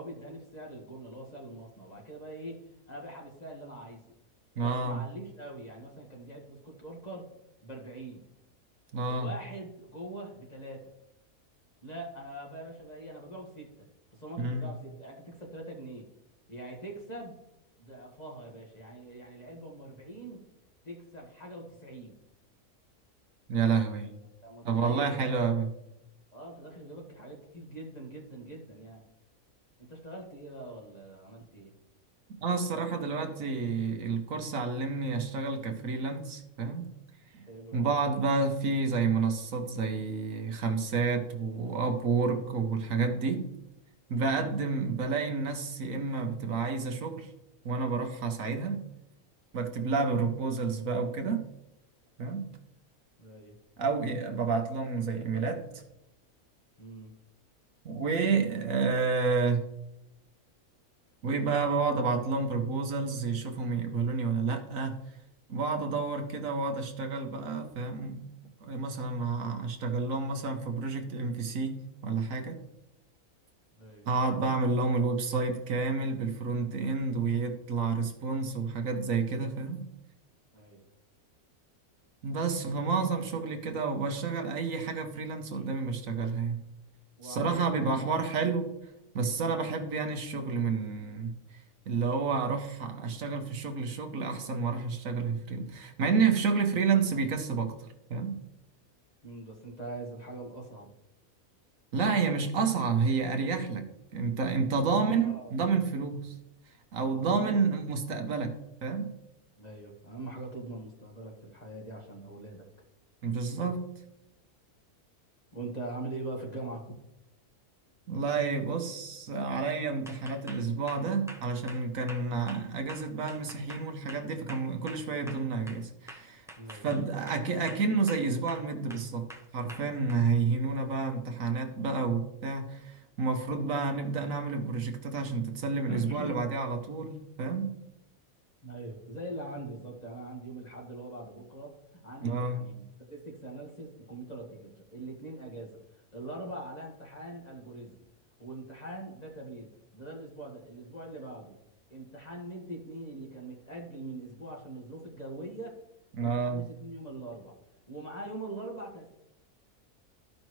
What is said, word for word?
هو بيداني بسعر الجمله اللي هو سعر المصنع، وبعد كده بقى ايه انا ببيعها بالسعر اللي انا عايزه، بس ما اه عليش قوي. يعني مثلا كان بيبيع بسكوت لوركر ب أربعين، اه الواحد جوه بثلاثه، لا انا بقى يا باشا بقى ايه انا ببيعه بسته، بس هو المصنع بيبيعه مم. بسته، يعني انت تكسب تلاتة جنيه، يعني تكسب ضعفها يا باشا. يعني يعني العلبه ام أربعين تكسب حاجه و90. يا لهوي. انت طب والله متخيل؟ حلو أوي. اه انت داخل جيبك حاجات كتير جدا جدا جدا يعني. انت اشتغلت ايه بقى ولا عملت ايه؟ أنا الصراحة دلوقتي الكورس علمني أشتغل كفريلانس، فاهم؟ حلو ده. بقعد بقى في زي منصات زي خمسات وأب وورك والحاجات دي، بقدم بلاقي الناس يا إما بتبقى عايزة شغل وأنا بروح أساعدها، بكتب لها بروبوزلز بقى وكده، فاهم؟ ايوه. أو إيه، ببعت لهم زي إيميلات. امم. و آه، وبقى بقعد ابعت لهم بروبوزلز يشوفهم يقبلوني ولا لأ. بقعد ادور كده واقعد اشتغل بقى، فاهم؟ مثلا هشتغل لهم مثلا في بروجكت ام في سي ولا حاجة، ايوه. هقعد بعمل لهم الويب سايت كامل بالفرونت اند ويطلع ريسبونس وحاجات زي كده، فاهم؟ ايوه. بس فمعظم شغلي كده، وبشتغل اي حاجة فريلانس قدامي بشتغلها يعني. وعلى الصراحة بيبقى كده. حوار حلو، بس أنا بحب يعني الشغل من اللي هو أروح أشتغل في الشغل شغل أحسن ما أروح أشتغل في فريلانس، مع إن في شغل فريلانس بيكسب أكتر، فاهم؟ مم. بس انت عايز الحاجه الاصعب. لا هي مش أصعب، هي أريح لك. أنت أنت ضامن اه. ضامن فلوس، أو ضامن بالظبط. مستقبلك، فاهم؟ ايوه اهم حاجه تضمن مستقبلك في الحياه دي عشان اولادك. بالظبط. وانت عامل ايه بقى في الجامعه؟ والله بص، عليا امتحانات الأسبوع ده علشان كان أجازة بقى المسيحيين والحاجات دي، فكان كل شوية يدولنا أجازة. ايوه. فأكنه زي أسبوع المد بالظبط، حرفيا هيهنونا بقى امتحانات بقى وبتاع. المفروض بقى نبدأ نعمل البروجكتات عشان تتسلم الأسبوع اللي بعديه على طول، فاهم؟ ايوه زي اللي عندي بالظبط. يعني انا عندي يوم الاحد اللي هو بعد بكره عندي اه امتحانين statistics analysis وكمبيوتر اركتكتشر، الاثنين اجازه. الاربع عليها امتحان الجوريزم وامتحان داتابيز، ده, ده الاسبوع ده. الاسبوع اللي بعده امتحان مد اتنين اللي كان متاجل من اسبوع عشان الظروف الجويه، وامتحان اس اه اتنين يوم الاربع. ومعاه يوم الاربع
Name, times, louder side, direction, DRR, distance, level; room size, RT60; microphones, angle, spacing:
voice 1, 0.0-2.6 2.9-4.0 4.6-7.3 7.6-8.2 9.1-10.9 11.8-13.8 14.1-16.1 16.5-17.3 17.8-20.4 20.8-22.2 24.4-25.5 26.3-29.0 29.9-31.7 37.4-38.1 53.2-53.6 56.8-57.1 73.8-74.1 80.5-80.8 85.5-85.7 87.2-88.1 99.2-100.9 104.9-105.5 107.1-107.8 109.6-112.7 115.5-117.0 126.6-126.9 135.9-136.4 138.6-145.8 146.1-148.0 148.4-151.6 151.9-155.8 156.2-157.5 157.9-159.1, right 2 dB, 30° left, -1 dB, 1.6 m, -43 dB
voice 2, 4.6-5.0 8.9-9.3 14.4-14.7 23.5-24.1 24.6-25.7 32.4-36.8 37.7-43.5 44.1-47.3 47.6-48.8 49.5-51.5 52.2-52.5 53.8-55.6 57.8-59.7 61.2-65.0 65.5-68.2 68.6-72.6 74.1-79.8 82.2-86.6 87.2-88.7 89.1-91.4 91.9-97.7 98.1-98.4 101.9-106.3 106.9-109.1 113.2-113.8 118.1-126.4 126.7-129.3 129.5-137.8 142.2-142.7 156.1-156.6, right 4 dB, 65° right, 5 dB, 1.3 m, -30 dB
sound 1, 120.1-125.8 126.1-127.4 127.7-128.6 128.9-130.2, right 1 dB, 5° right, 0.3 m, -47 dB
13.5 x 5.3 x 3.1 m, 0.89 s
omnidirectional pair, 1.6 m